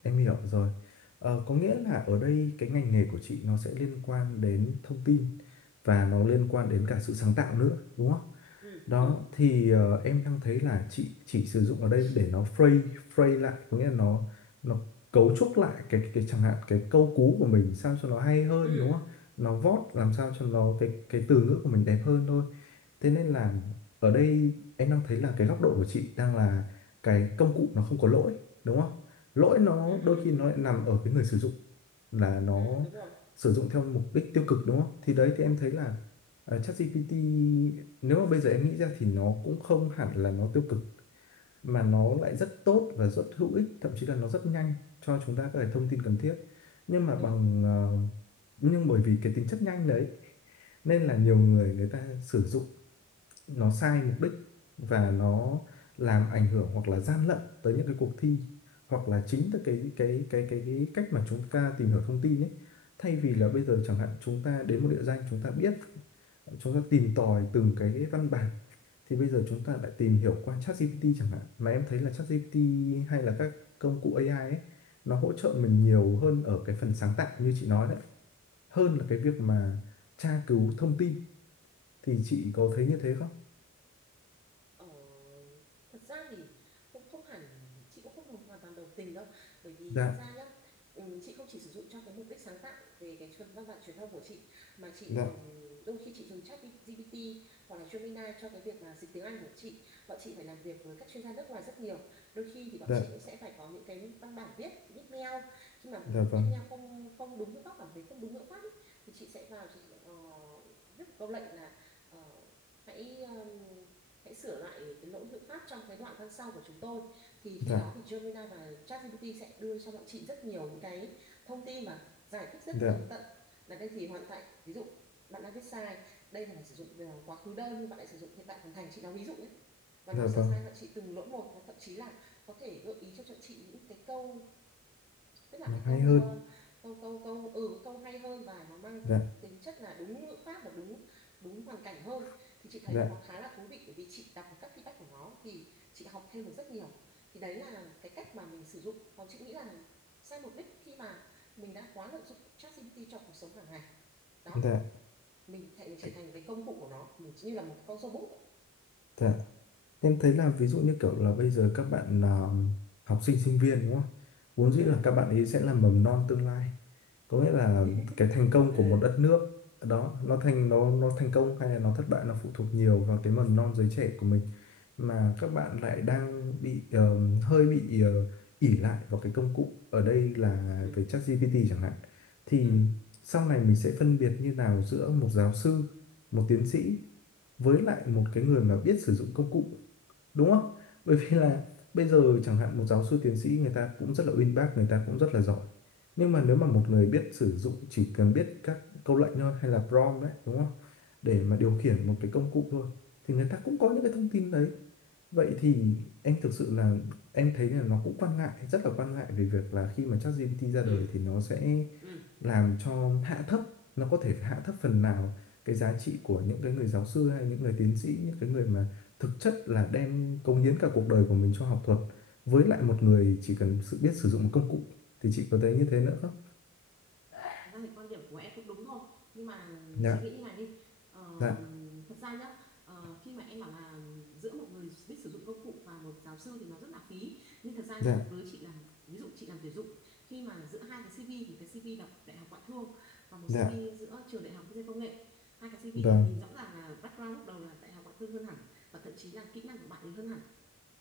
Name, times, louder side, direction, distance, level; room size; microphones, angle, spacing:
voice 1, 0.0-14.8 15.1-19.0 19.4-29.0 29.4-31.6 32.1-32.9 33.4-36.0 36.5-40.9 41.6-48.1 48.6-52.7 53.5-54.4 54.8-58.5 58.9-62.6 63.0-65.9 66.5-68.5 69.1-74.7 75.1-78.1 78.7-79.8 80.2-81.3 82.1-83.4 89.9-90.2 95.1-95.3 102.9-103.1 106.1-106.5 117.7-117.9 122.7-123.0 130.1-130.6 135.7-136.3 139.0-139.3 142.9-143.1 154.5-154.8 159.2-159.4 160.0-162.8 163.1-164.1 164.6-166.8 167.3-169.5 169.8-178.4 178.6-182.9 183.3-185.9 186.3-187.1 187.6-189.8 190.3-191.7 191.9-195.7 196.2-201.0 201.2-202.9 203.3-204.8 205.3-211.9 212.4-213.7 214.0-215.4 215.7-222.1 222.5-224.9 225.2-226.4 227.3-227.7 230.0-230.2 231.4-231.6 238.0-238.2 243.5-243.7 246.0-246.3, left 6 dB, 85° left, 0.4 m, -27 dB
voice 2, 8.6-9.2 12.0-12.1 18.6-18.9 29.8-30.4 32.5-33.2 47.2-47.4 63.3-63.5 75.6-75.7 84.8-85.6 85.9-112.5 112.9-113.9 114.2-122.0 122.3-125.0 125.3-129.5 130.1-134.5 135.5-139.1 139.4-149.9 150.2-153.9 154.4-154.7 155.5-158.4 164.8-165.0 167.8-168.2 168.7-169.0 180.7-181.1 182.6-182.8 196.6-196.7 201.3-201.5 210.8-211.1 212.0-212.3 227.6-250.5, right 1 dB, 15° right, 1.0 m, -47 dB
13.5 x 5.3 x 6.2 m
head